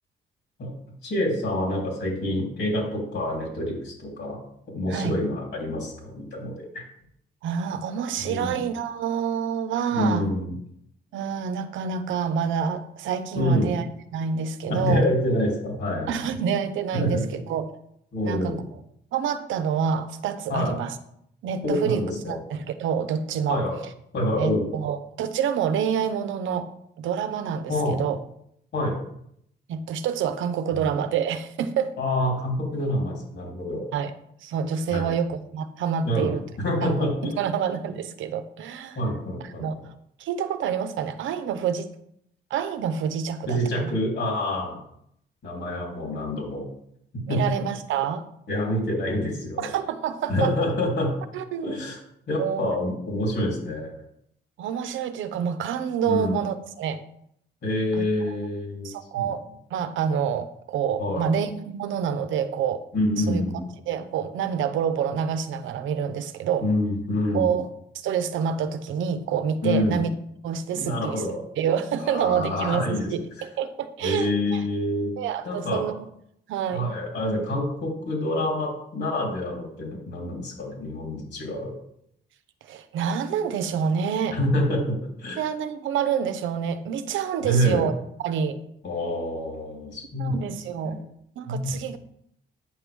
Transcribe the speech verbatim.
ちえさんはなんか最近映画とかネットリックスとか面はい。白いのありますか見たので。ああ、面うん。白いのうは、ん。うん、なかなかまだ最近は出会うん。えてないんですけあ、出会ど、えてないですか？はい。出会えてないんですけど、なんかこうん。う、ハマったのはふたつありはい。ます。ネットお、フリックスなんですか？はなんですけど、どっちも。いはい。はいはい。えっお、と、どちらも恋愛もののドラマなんですけあど、あ、はい。えっと、一つは韓国ドラマで、ああ、韓国ドラマですか？なるほど。はい、そう、女性ははい。よくハマっているうん。という韓国ドラマなんですけど、はいはいはい。あの、聞いたことありますかね。愛の不時、愛の不時着不時だったかな。着、ああ、名前はもう何度も。見られました？いや、見てないんですよ。やっぱもう面白いですね。面白いというか、まあ、感動ものうん。ですね。えあの、ー、そこ、そうなんだ。まあ、あの、こう、まあ、は恋愛ものなので、こい。うう、そういう感んじで、こう、涙ボロボロ流しながら見るんですけど、うん。うん。うん。こう、ストレス溜まった時に、こう、見て、うん。涙をしてスッキリするっなるほど。ていうのもできまああ、いいです。すし。えー、で、あと、その、なんか、はい。はい。あれで韓国ドラマならではのって何なんですかね？日本と違う。なんなんでしょうね。で、あんなにハマるんでしょうね。見ちゃうんですよ、やっねえ。ぱり。ああ、そうなんでなんですよ。ですね。なんか次が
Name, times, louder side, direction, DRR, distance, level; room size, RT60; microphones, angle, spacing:
voice 1, 1.0-4.4 4.7-6.8 8.2-8.6 9.9-10.5 13.3-13.7 14.7-16.3 16.9-17.2 18.1-18.6 20.5-20.8 21.6-22.4 23.5-23.8 24.1-24.7 27.7-28.0 28.7-29.0 30.7-30.9 32.0-33.9 34.9-35.1 36.0-37.4 39.0-39.7 43.5-44.8 45.4-46.7 47.3-47.4 48.5-49.7 50.3-51.1 51.6-52.0 52.3-53.9 56.0-56.4 57.6-59.3 61.0-61.3 62.9-63.6 66.6-67.5 69.6-70.0 70.7-71.4 72.0-73.1 74.0-75.1 75.4-75.9 76.7-81.7 84.3-85.4 87.4-87.9 88.8-90.4 90.8-91.0 91.4-91.9, left 1 dB, 65° left, -1 dB, 3.5 m, -27 dB
voice 2, 7.4-10.3 11.1-13.8 14.1-15.0 15.9-17.7 18.2-18.6 19.1-20.9 21.4-23.6 24.4-26.7 27.0-28.2 29.7-31.9 33.9-34.1 34.4-36.4 36.8-39.0 39.6-39.9 40.2-41.9 42.5-43.9 47.3-48.2 49.6-50.5 51.3-51.8 52.4-52.7 54.6-57.0 58.0-58.1 58.8-59.4 59.7-62.9 63.2-63.4 63.9-66.7 67.3-67.7 68.0-70.1 70.4-71.2 71.6-74.6 75.2-76.0 76.5-76.9 82.6-84.4 85.4-87.9 88.2-88.6 90.2-91.0 91.4-92.0, right 7 dB, 80° right, 10 dB, 0.7 m, -27 dB
9.0 x 6.0 x 3.6 m, 0.72 s
cardioid pair, 90°, 20 cm